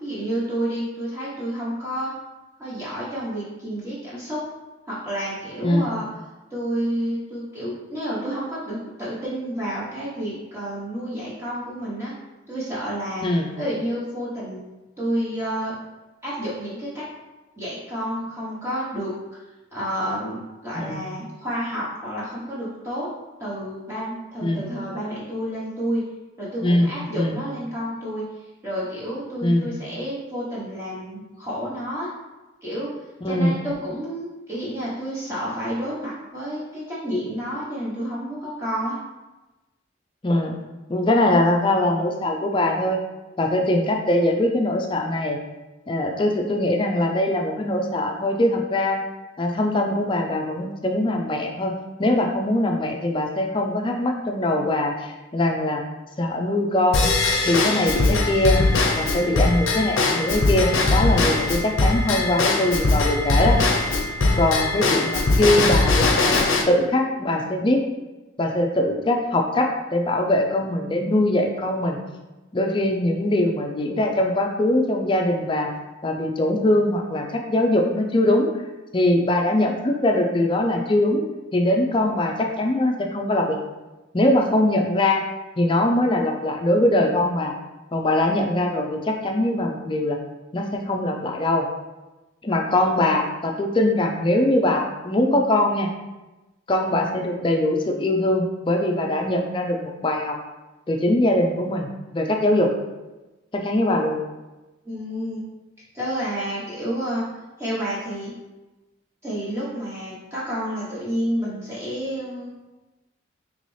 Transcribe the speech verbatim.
Ví dụ như tui đi, tui thấy tui hông có có giỏi trong việc kiềm chế cảm xúc, hoặc là, kiểu, Ừm. ờ, tui tui, kiểu, nếu mà tui hông có tự tự tin vào cái việc, ờ, nuôi dạy con của mình á, tui sợ là Ừm. ví dụ như vô tình tui, ơ, áp dụng những cái cách dạy con không có được, ờ, gọi Ừm. là, khoa học hoặc là không có được tốt từ ba từ Ừm. từ thời ba mẹ tui lên tui, rồi tui cũng Ừm, áp dụng ừm. nó lên con tui, rồi, kiểu, tui Ừm. tui sẽ vô tình làm khổ nó á. Kiểu, cho Ừm. nên tui cũng, kiểu, dạng như là, tui sợ phải đối mặt với cái trách nhiệm đó cho nên tui hông muốn có con á. Ừm, ừm, cái này là thật ra là nỗi sợ của bà thôi, bà phải tìm cách để giải quyết cái nỗi sợ này. Ờ, tôi th tôi nghĩ rằng là đây là một cái nỗi sợ thôi chứ thật ra, à, thâm tâm của bà, bà vẫn sẽ muốn làm mẹ thôi. Nếu bà không muốn làm mẹ thì bà sẽ không có thắc mắc trong đầu bà rằng là sợ nuôi con bị thế này bị thế kia, và sẽ bị ảnh hưởng thế này, ảnh hưởng thế kia, đó là điều mà tôi chắc chắn thông qua cái câu chuyện bà vừa kể á. Còn cái chuyện mà khi bà là tự khắc bà sẽ biết, bà sẽ tự cách học cách để bảo vệ con mình, để nuôi dạy con mình. Đôi khi những điều mà diễn ra trong quá khứ trong gia đình bà, bà bị tổn thương hoặc là cách giáo dục nó chưa đúng, thì bà đã nhận thức ra được điều đó là chưa đúng, thì đến con bà chắc chắn nó sẽ không có lặp lại. Nếu bà không nhận ra thì nó mới là lặp lại đối với đời con bà, còn bà đã nhận ra rồi thì chắc chắn với bà một điều là nó sẽ không lặp lại đâu. Mà con bà và tôi tin rằng nếu như bà muốn có con nha, con bà sẽ được đầy đủ sự yêu thương, bởi vì bà đã nhận ra được một bài học từ chính gia đình của mình về cách giáo dục, chắc chắn với bà luôn. Ừm, tức là, kiểu, ơ, theo bà thì thì lúc mà có con là tự nhiên mình sẽ, ưm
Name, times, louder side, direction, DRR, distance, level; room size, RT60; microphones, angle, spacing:
voice 1, 0.0-2.1 2.6-4.4 4.9-6.1 6.5-12.1 12.5-13.3 13.6-14.6 15.0-15.8 16.2-17.1 17.6-19.1 19.7-23.1 23.4-26.0 26.4-28.2 28.6-32.1 32.6-32.9 33.2-39.0 104.8-105.4 105.9-107.2 107.6-108.3 109.2-112.5, equal, 15° right, -8 dB, 0.9 m, -30 dB
voice 2, 26.6-27.4 29.4-29.7 33.2-33.5 40.2-40.5 40.9-43.0 43.4-45.4 45.9-49.0 49.4-51.7 52.0-55.8 56.2-57.1 57.4-58.6 59.0-63.6 64.4-67.8 68.4-72.0 72.5-75.7 76.0-78.5 78.9-81.2 81.5-83.6 84.1-85.2 85.6-87.5 87.9-90.2 90.5-91.7 92.4-95.9 96.7-100.3 100.9-102.7 103.5-104.2, left 1 dB, 25° left, 2 dB, 0.4 m, -22 dB
Drum kit / Drum / Bell, 56.9-66.6, left 3 dB, 75° left, 0.5 m, -21 dB
4.0 x 3.1 x 3.2 m, 1.1 s
head